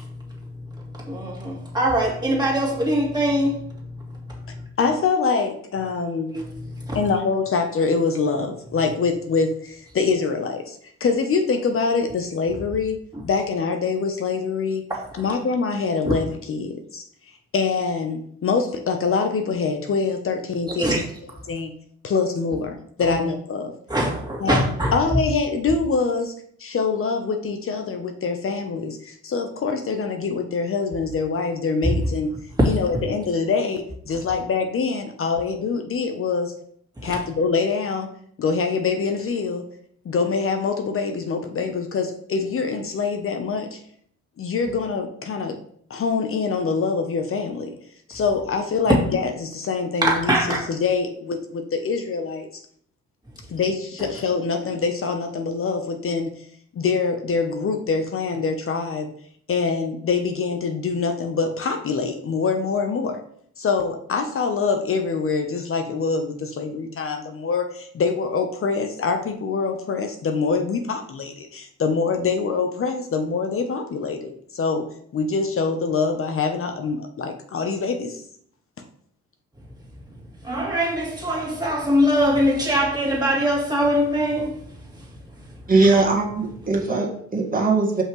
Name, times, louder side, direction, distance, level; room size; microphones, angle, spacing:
voice 1, 1.1-3.6 6.3-6.5 6.9-7.0 16.0-16.1 20.8-21.0 23.0-23.2 23.9-25.0 32.6-32.7 37.0-37.1 50.0-50.6 80.4-84.6, equal, 15° right, 2.3 m, -22 dB
voice 2, 4.8-6.3 6.9-13.0 13.2-14.8 15.1-17.0 17.5-21.0 21.5-21.7 22.0-23.7 24.4-24.6 24.9-26.3 26.6-32.3 32.6-36.5 37.0-38.1 38.4-39.7 40.0-43.8 44.4-45.6 45.9-47.7 48.1-52.6 53.5-56.4 56.7-59.1 59.5-63.2 63.6-78.2, left 5 dB, 45° left, 0.8 m, -24 dB
voice 3, 85.7-88.0, right 3 dB, 30° right, 1.6 m, -20 dB
5.6 x 5.4 x 3.1 m
cardioid pair, 90°, 30 cm